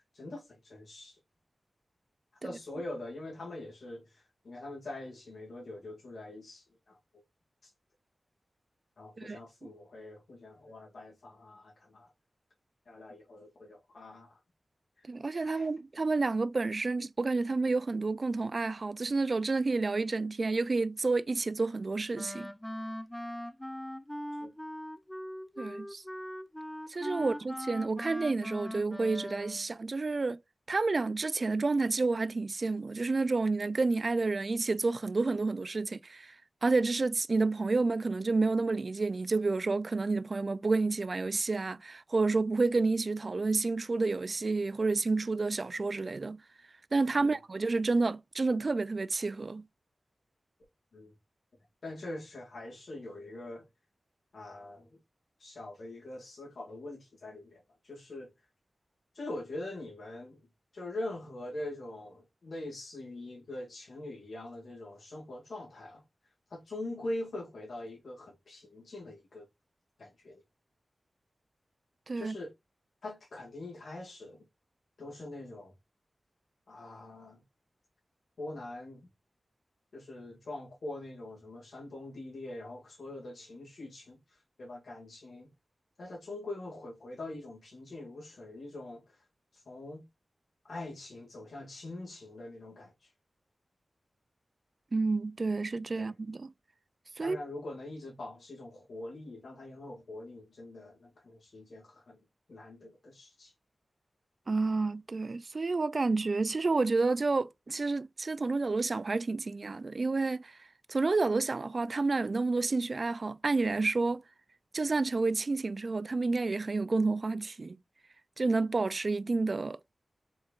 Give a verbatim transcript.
真的很真实。对，所有的，因为他们也是，你看他们在一起没多久就住在一起，然后，然后互相父母会互相偶尔拜访啊，干嘛，聊聊以后的规划。对，而且他们他们两个本身，我感觉他们有很多共同爱好，就是那种真的可以聊一整天，又可以做一起做很多事情。对，其实我之前我看电影的时候，我就会一直在想，就是他们俩之前的状态，其实我还挺羡慕的，就是那种你能跟你爱的人一起做很多很多很多事情，而且就是你的朋友们可能就没有那么理解你，就比如说可能你的朋友们不跟你一起玩游戏啊，或者说不会跟你一起去讨论新出的游戏或者新出的小说之类的，但是他们两个就是真的真的特别特别契合。嗯，但这是还是有一个啊、呃小的一个思考的问题在里面的，就是就是我觉得你们就任何这种类似于一个情侣一样的这种生活状态啊，它终归会回到一个很平静的一个感觉里，就对，是它肯定一开始都是那种啊波澜就是壮阔那种什么山崩地裂，然后所有的情绪情对吧感情，但是它终归会回回到一种平静如水，一种从爱情走向亲情的那种感觉。嗯，对，是这样的，所以当然，如果能一直保持一种活力，让它拥有活力，真的那可能是一件很难得的事情。啊，对，所以我感觉，其实我觉得就，其实其实从这个角度想，我还是挺惊讶的，因为从这个角度想的话，他们俩有那么多兴趣爱好，按理来说，就算成为亲情之后，他们应该也很有共同话题，就能保持一定的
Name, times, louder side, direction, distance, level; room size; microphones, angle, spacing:
voice 1, 0.1-1.2 2.4-7.0 7.6-7.7 9.0-12.1 12.9-14.4 15.4-15.7 24.4-24.5 27.2-27.3 47.2-47.4 50.9-51.1 51.8-53.6 54.3-54.9 55.4-58.3 59.1-60.4 60.7-66.0 66.5-69.4 70.0-70.4 72.2-72.5 73.0-74.5 75.0-75.7 76.7-77.4 78.4-79.0 79.9-84.2 84.6-85.5 86.0-89.0 89.5-90.0 90.6-93.1 96.0-96.1 97.2-102.2 102.5-103.5, left 2 dB, 75° left, 2.1 m, -43 dB
voice 2, 9.2-9.7 15.1-22.5 25.6-26.0 26.9-30.4 30.7-36.4 36.6-46.4 46.9-49.6 72.1-72.3 94.9-96.5 97.2-97.4 104.5-110.5 110.9-114.2 114.7-117.8 118.4-119.8, right 3 dB, 50° right, 0.3 m, -30 dB
Wind instrument woodwind instrument, 22.1-29.7, equal, 10° left, 0.4 m, -40 dB
4.6 x 4.3 x 2.4 m
wide cardioid pair, 70°, 0 cm